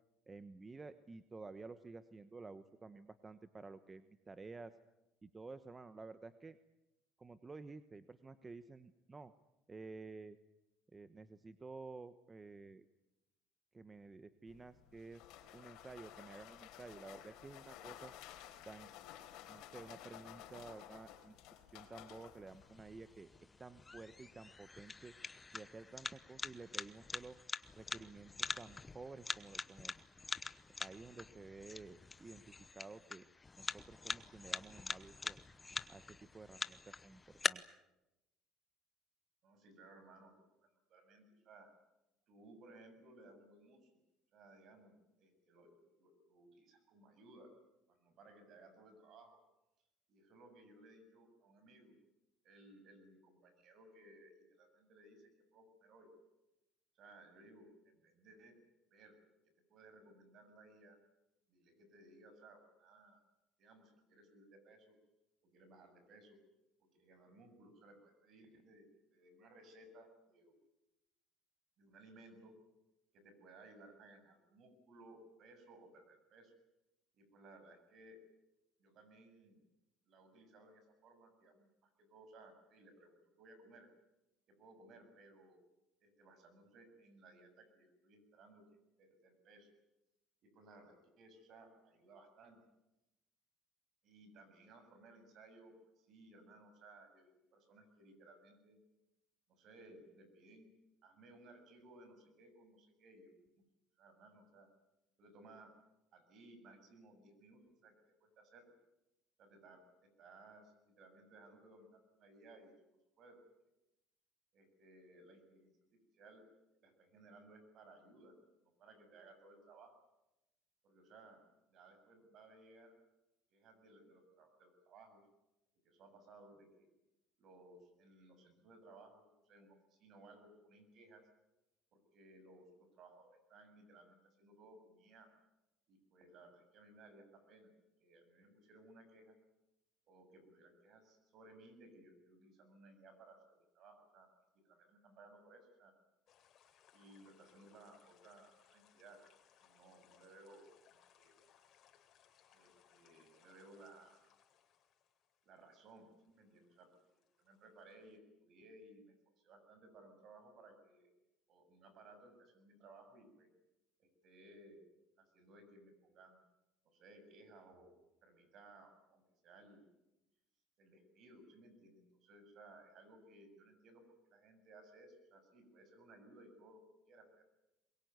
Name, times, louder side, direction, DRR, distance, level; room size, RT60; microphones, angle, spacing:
voice 1, 0.3-4.7 5.2-6.6 7.2-9.3 9.7-10.4 10.9-12.9 13.7-18.1 18.6-18.9 19.5-21.4 21.7-23.3 23.6-27.4 27.8-29.9 30.8-33.3 33.6-35.4 35.9-37.6, right 3 dB, 20° right, 11 dB, 1.1 m, -52 dB
sound 1, 14.5-23.2, left 11 dB, 75° left, 3.9 m, -55 dB
sound 2, 22.5-37.5, left 4 dB, 20° left, 1.0 m, -45 dB
voice 2, 39.4-40.4 40.6-41.7 42.3-43.9 44.3-47.5 47.9-49.4 50.1-52.0 52.4-56.1 56.9-58.5 58.9-59.2 59.7-61.0 61.5-63.2 63.6-64.9 65.4-66.4 66.9-70.5 71.8-72.6 73.1-76.5 77.1-78.2 78.8-79.6 80.1-83.9 84.6-85.6 86.0-88.6 89.0-89.7 90.4-92.6 94.0-98.8 99.5-100.7 101.0-103.6 104.0-104.7 105.2-105.7 106.1-107.9 108.2-108.7 109.4-109.8 110.2-112.8 113.2-113.4 114.5-115.7 116.1-116.4 116.7-118.4 118.6-119.9 120.8-123.0 123.5-125.2 125.8-126.9 127.4-131.2 131.9-135.3 135.9-137.7 138.0-139.3 140.0-144.3 144.6-145.9 146.9-149.2 149.6-151.3 152.5-154.2 155.4-156.9 157.4-161.1 161.5-163.5 164.0-164.8 165.2-166.4 166.8-167.9 168.2-169.8 170.8-177.4, right 2 dB, 55° right, 8 dB, 7.2 m, -61 dB
sound 3, 146.3-158.2, left 9 dB, 50° left, 4.3 m, -70 dB
22.5 x 22.0 x 9.6 m, 0.94 s
cardioid pair, 120°, 0 cm